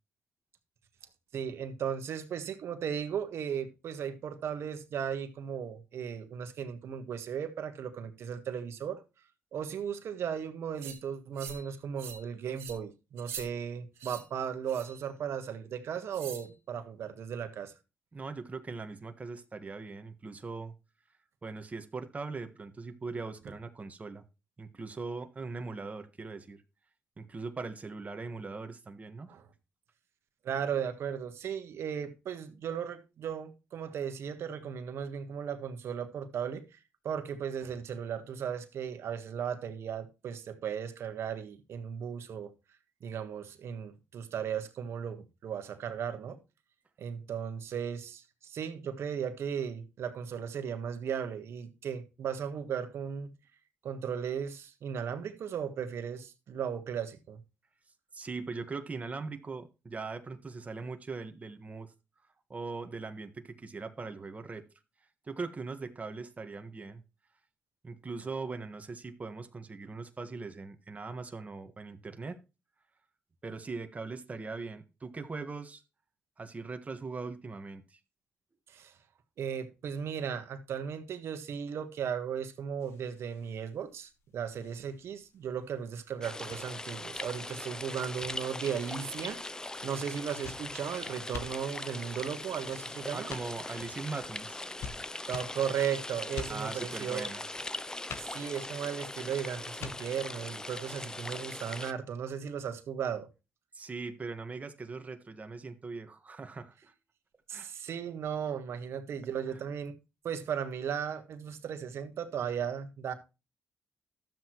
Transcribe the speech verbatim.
Sí, entonces, pues sí, como te digo, eh, pues hay portables ya hay como eh, unas que vienen como en U S B para que lo conectes al televisor. O si buscas, ya hay modelitos más o menos como el Game Boy. No sé, ¿va pa- ¿lo vas a usar para salir de casa o para jugar desde la casa? No, yo creo que en la misma casa estaría bien. Incluso, bueno, si es portable, de pronto sí podría buscar una consola. Incluso un emulador, quiero decir. Incluso para el celular hay emuladores también, ¿no? Claro, de acuerdo. Sí, eh, pues yo, lo, re- yo, como te decía, te recomiendo más bien como la consola portable, porque pues desde el celular tú sabes que a veces la batería pues se puede descargar y en un bus o digamos en tus tareas cómo lo, lo vas a cargar, ¿no? Entonces, sí, yo creería que la consola sería más viable. ¿Y qué? ¿Vas a jugar con controles inalámbricos o prefieres lo clásico? Sí, pues yo creo que inalámbrico ya de pronto se sale mucho del, del mood o del ambiente que quisiera para el juego retro. Yo creo que unos de cable estarían bien. Incluso, bueno, no sé si podemos conseguir unos fáciles en, en Amazon o, o en Internet, pero sí, de cable estaría bien. ¿Tú qué juegos así retro has jugado últimamente? Eh, pues mira, actualmente yo sí lo que hago es como desde mi Xbox, la Series X, yo lo que hago es descargar juegos antiguos. Ahorita estoy jugando uno de Alicia, no sé si lo has escuchado, El Retorno del Mundo Loco, algo así se Ah, llama. como Alice in Madness. Todo correcto, ese me Ah, súper pareció, bueno. sí, es como el estilo de Dantes Inferno y juegos así que me gustaban harto, no sé si los has jugado. Sí, pero no me digas que eso es retro, ya me siento viejo. Sí, no, imagínate yo, yo también, pues para mí la Xbox trescientos sesenta todavía da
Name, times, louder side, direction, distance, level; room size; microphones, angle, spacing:
voice 1, 1.3-9.0 9.5-17.7 29.3-29.4 30.4-36.6 37.0-42.5 43.0-46.4 47.0-53.3 53.8-57.4 78.7-78.9 79.4-89.4 89.8-93.3 95.3-97.3 98.2-103.3 107.5-110.0 110.2-113.1, right 8 dB, 70° right, 1.4 m, -36 dB
sound 1, 10.8-11.0 11.4-11.7 12.0-12.2 12.5-12.8 13.2-13.4 14.0-14.2 14.7-15.0 16.1-16.5, right 8 dB, 85° right, 2.1 m, -43 dB
voice 2, 18.1-20.7 21.4-24.2 24.6-26.6 27.2-29.3 58.1-61.9 62.5-64.7 65.2-67.0 67.8-72.4 73.4-75.8 76.4-78.0 93.1-94.6 96.5-97.4 103.7-106.9 107.5-107.7 109.5-109.6, right 4 dB, 30° right, 1.4 m, -40 dB
sound 2, 82.8-101.0, left 6 dB, 70° left, 1.2 m, -50 dB
sound 3, 86.2-101.9, left 2 dB, 15° left, 0.4 m, -41 dB
12.5 x 7.8 x 3.1 m
cardioid pair, 65°, 5 cm